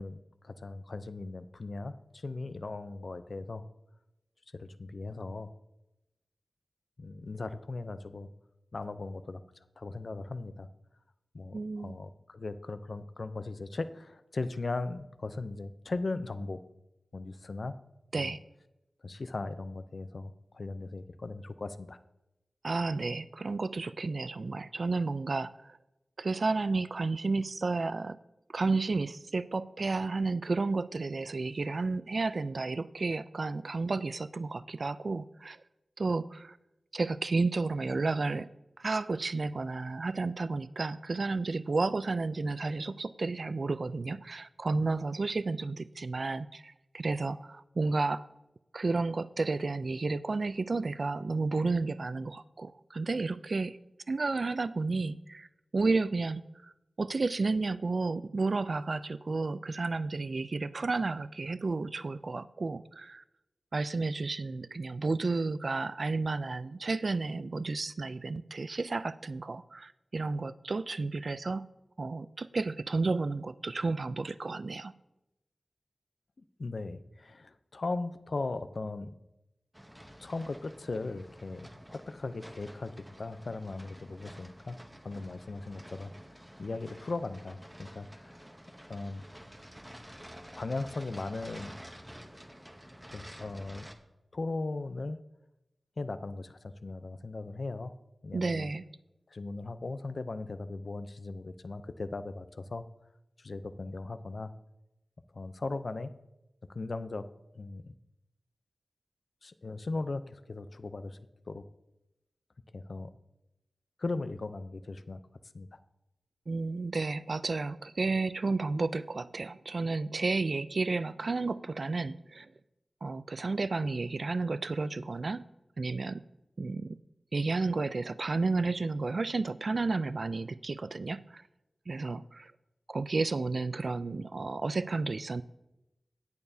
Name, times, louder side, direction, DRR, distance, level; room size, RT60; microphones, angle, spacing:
voice 1, 0.0-3.6 4.5-5.5 7.0-8.3 8.7-9.4 9.8-10.7 11.3-16.6 17.1-17.8 18.2-18.3 19.0-22.0 76.6-79.1 80.2-84.8 85.0-88.4 88.9-89.2 90.6-91.7 93.1-93.9 94.3-95.2 96.0-97.9 98.2-98.7 99.3-102.8 103.4-104.5 105.3-106.1 106.7-107.3 107.5-107.9 109.4-111.2 111.5-111.6 112.7-113.1 114.0-115.2 115.5-115.7, left 3 dB, 60° left, 12 dB, 0.5 m, -38 dB
voice 2, 11.5-12.0 18.1-18.4 22.6-25.8 26.2-28.2 28.5-35.6 36.0-36.6 36.9-38.5 38.8-48.3 48.7-53.8 54.1-55.5 55.7-56.7 57.0-63.2 63.7-71.7 72.0-74.9 98.3-98.8 116.5-122.5 123.0-125.4 125.8-126.2 126.6-127.0 127.3-131.4 131.9-132.5 132.9-135.4, right 3 dB, 60° right, 15 dB, 0.4 m, -32 dB
sound 1, 79.7-94.0, equal, 5° right, 0.9 m, -50 dB
17.5 x 6.8 x 2.7 m, 0.92 s
wide cardioid pair, 75°, 0 cm